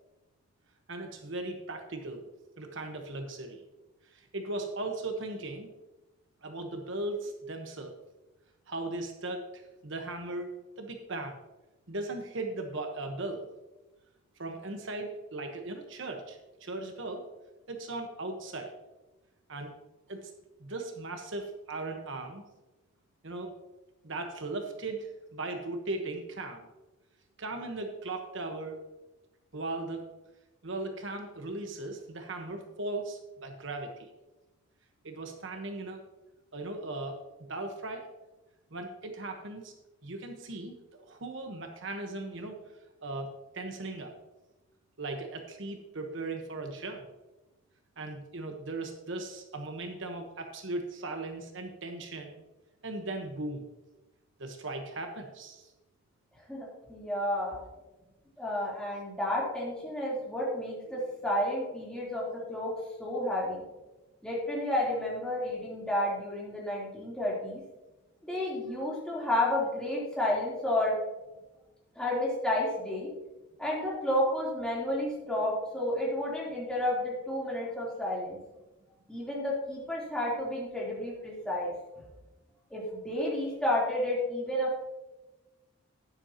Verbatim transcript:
and it's very practical and a kind of luxury. It was also thinking about the bells themselves, how they stuck, the hammer, the big bang doesn't hit the bu- uh, bell from inside like a you know church. Church bell, it's on outside, and it's this massive iron arm, you know, that's lifted by rotating cam. Cam in the clock tower, while the while the cam releases, the hammer falls by gravity. It was standing in a you know a belfry. When it happens, you can see the whole mechanism you know uh, tensioning up like an athlete preparing for a jump. And you know there is this a momentum of absolute silence and tension, and then boom, the strike happens. Yeah, uh, and that tension is what makes the silent periods of the clock so heavy. Literally, I remember reading that during the nineteen thirties, they used to have a great silence or armistice day, and the clock was manually stopped so it wouldn't interrupt the two minutes of silence. Even the keepers had to be incredibly precise. If they restarted it even a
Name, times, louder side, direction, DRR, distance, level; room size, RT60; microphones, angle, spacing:
voice 1, 0.9-2.2 2.6-3.6 4.1-5.7 6.4-7.9 8.7-10.5 10.8-11.4 11.9-13.5 14.4-17.2 17.7-18.7 19.5-19.7 20.1-20.2 20.6-22.4 23.2-23.5 24.0-26.7 27.4-28.8 29.5-30.1 30.6-34.1 35.0-36.0 36.5-37.2 37.5-38.1 38.7-39.7 40.0-42.6 43.0-44.1 45.0-47.1 48.0-52.4 52.8-53.7 54.4-55.7, right 2 dB, 65° right, 4 dB, 1.2 m, -38 dB
voice 2, 56.5-57.6 58.4-62.7 63.0-63.6 64.2-67.6 68.2-71.0 71.9-73.1 73.6-78.4 79.1-81.7 82.7-84.8, left 1 dB, 5° left, -6 dB, 3.3 m, -31 dB
12.5 x 10.0 x 2.9 m, 1.1 s
head